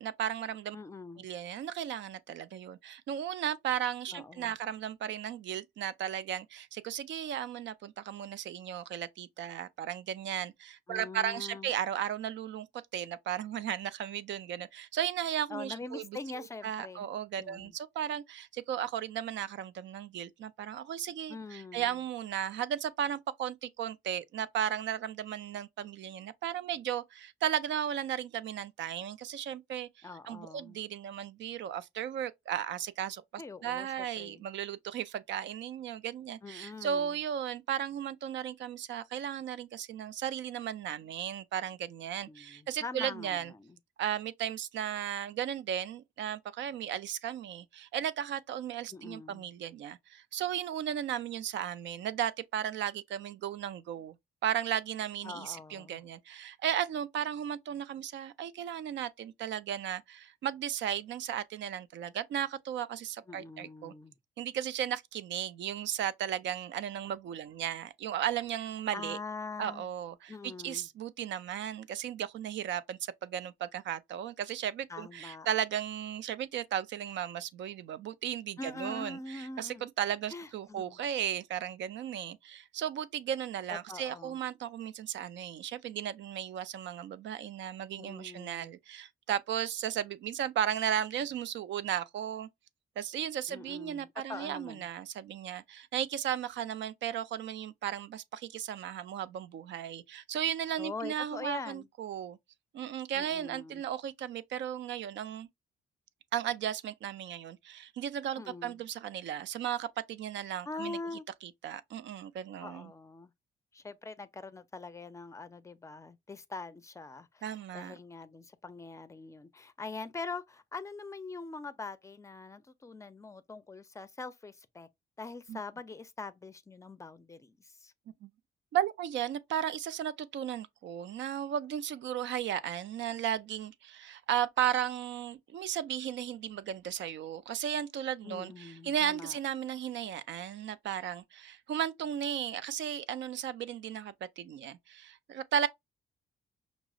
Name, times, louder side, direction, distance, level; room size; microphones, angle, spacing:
voice 1, 0.0-0.8 1.2-12.7 12.9-16.1 16.4-43.5 44.0-54.1 54.4-63.9 64.4-69.2 69.6-92.5 93.0-102.4 102.7-105.5 106.3-111.0 111.6-112.9 117.4-117.9 125.5-125.6 128.2-128.3 128.7-145.7, right 10 dB, 65° right, 0.4 m, -35 dB
voice 2, 0.7-1.3 4.1-4.5 10.9-11.7 15.5-17.1 17.4-17.7 21.3-21.9 30.0-30.8 33.4-34.4 36.4-37.2 42.3-43.8 48.9-49.5 55.2-56.0 63.3-64.1 68.9-69.9 70.3-70.9 74.9-75.5 78.6-79.9 80.3-81.0 83.7-84.4 88.0-88.7 93.5-94.9 100.8-101.9 103.1-103.8 108.4-108.8 110.7-111.2 112.6-113.3 113.7-124.9 125.2-127.9 138.2-139.4, left 3 dB, 15° left, 0.5 m, -43 dB
5.9 x 2.0 x 2.3 m
cardioid pair, 90°, 20 cm